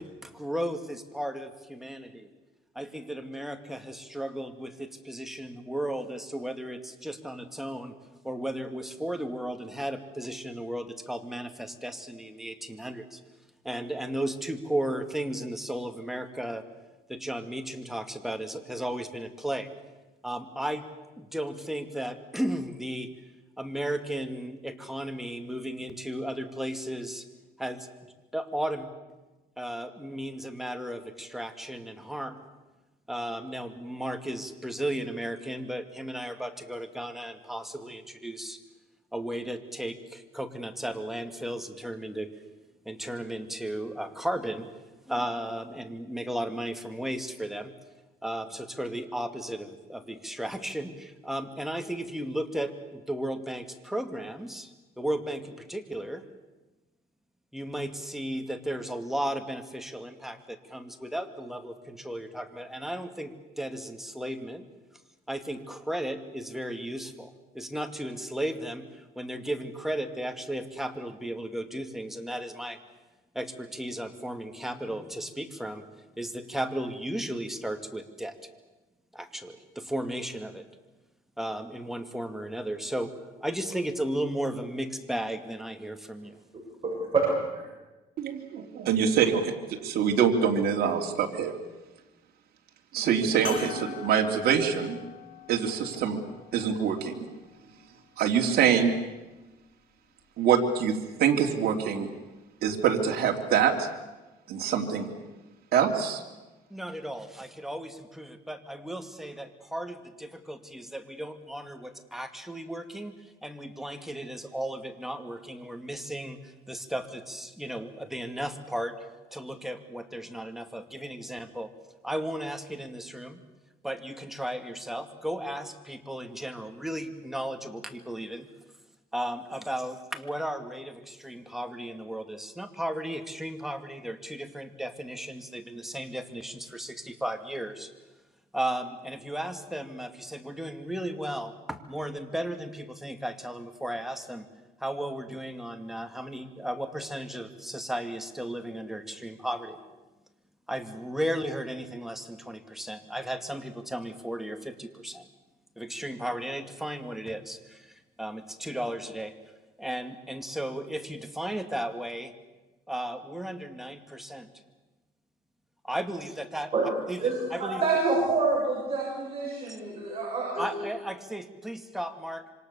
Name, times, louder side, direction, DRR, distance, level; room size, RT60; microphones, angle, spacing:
voice 1, 0.0-2.3 2.7-7.9 8.2-13.2 13.6-16.7 17.1-19.7 20.2-20.9 21.2-23.1 23.6-27.3 27.6-27.9 28.3-28.9 29.6-32.4 33.1-38.6 39.1-42.3 42.8-44.7 45.1-47.7 48.2-56.3 57.5-64.6 65.3-72.8 73.3-75.9 76.2-78.4 79.1-80.7 81.4-83.1 83.4-86.4 106.7-121.7 122.0-123.4 123.8-128.5 129.1-137.9 138.5-144.5 144.8-149.8 150.7-155.3 155.8-159.4 159.8-162.3 162.9-164.5 165.8-166.7 167.1-167.8 169.7-169.8 170.6-172.5, right 1 dB, ahead, 6 dB, 2.4 m, -35 dB
voice 2, 86.8-87.7 166.7-166.9 167.2-170.8, right 3 dB, 35° right, -2 dB, 7.9 m, -27 dB
voice 3, 88.2-91.5 92.9-95.0 95.5-96.2 96.5-97.2 98.2-99.0 100.4-102.1 102.6-103.9 104.5-105.1 105.7-106.2, right 7 dB, 65° right, 2 dB, 3.2 m, -25 dB
sound 1, 93.4-98.2 99.0-99.1 101.3-101.4, left 9 dB, 55° left, 6.2 m, -43 dB
27.0 x 25.5 x 7.0 m, 1.1 s
cardioid pair, 110°, 17 cm